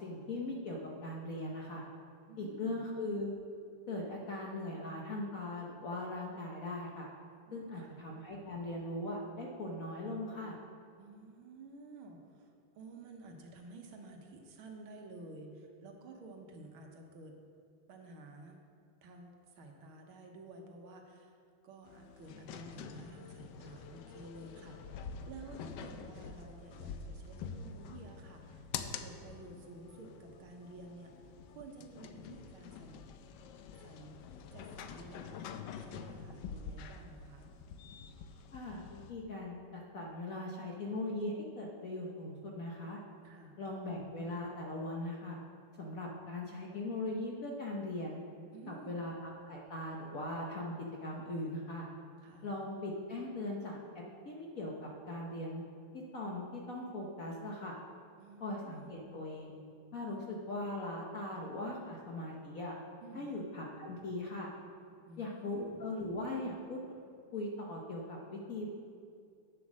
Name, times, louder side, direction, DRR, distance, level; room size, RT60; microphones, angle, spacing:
voice 1, 0.0-1.8 2.4-3.3 3.9-7.1 7.5-10.6 38.5-43.0 43.6-45.4 45.8-48.2 48.7-50.7 51.0-51.9 52.4-54.7 55.1-55.6 55.9-57.8 58.4-59.6 59.9-62.7 63.1-64.5 65.2-66.8 67.3-68.7, left 2 dB, 55° left, -2 dB, 1.1 m, -40 dB
voice 2, 2.2-2.9 7.4-8.0 11.0-17.4 17.9-18.6 19.0-21.4 21.6-24.9 25.3-31.1 31.5-33.0 33.8-37.5 43.2-43.6 48.5-49.0 52.2-52.5 58.2-59.0 63.0-63.3 65.1-65.8, right 2 dB, 70° right, 2 dB, 1.8 m, -52 dB
sound 1, 21.8-39.1, left 6 dB, 75° left, 1.0 m, -47 dB
8.6 x 7.7 x 6.2 m, 2.4 s
omnidirectional pair, 2.4 m